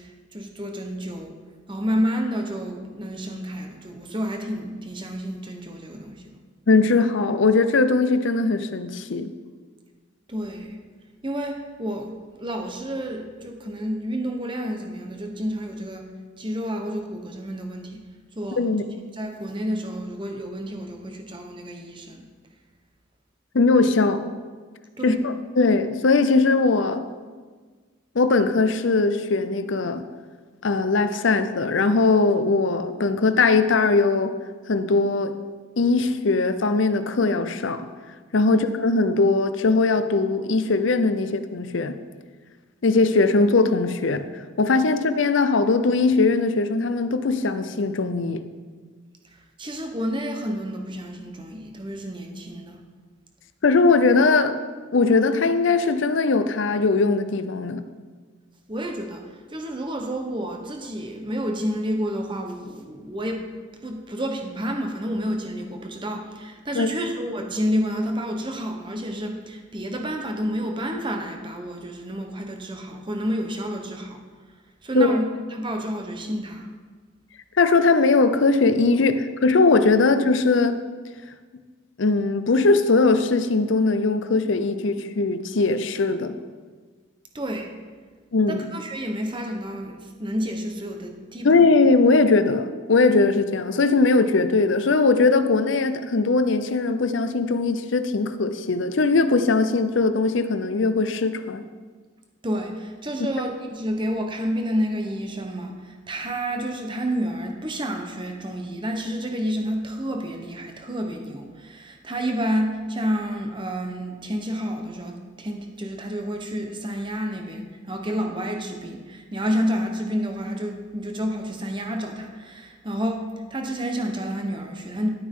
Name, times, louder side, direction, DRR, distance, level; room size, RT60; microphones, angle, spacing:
voice 1, 0.0-1.4 1.7-6.2 10.3-10.8 11.2-16.1 16.4-18.0 18.3-18.6 19.1-22.3 25.0-25.2 38.5-38.6 49.6-52.8 58.7-63.5 63.8-74.2 74.8-75.2 75.5-76.7 87.3-87.7 88.5-91.6 102.4-125.1, equal, 25° right, 3 dB, 1.0 m, -29 dB
voice 2, 6.7-9.3 18.6-18.8 23.5-24.2 25.0-27.0 28.1-30.0 30.6-34.3 34.7-35.3 35.8-37.9 38.3-42.0 42.8-44.2 44.6-48.4 53.6-54.6 54.9-57.8 66.7-66.9 74.9-75.2 77.6-80.8 82.0-86.3 88.3-88.7 91.4-101.6, left 3 dB, 70° left, 10 dB, 0.6 m, -20 dB
11.5 x 9.4 x 3.7 m, 1.5 s
head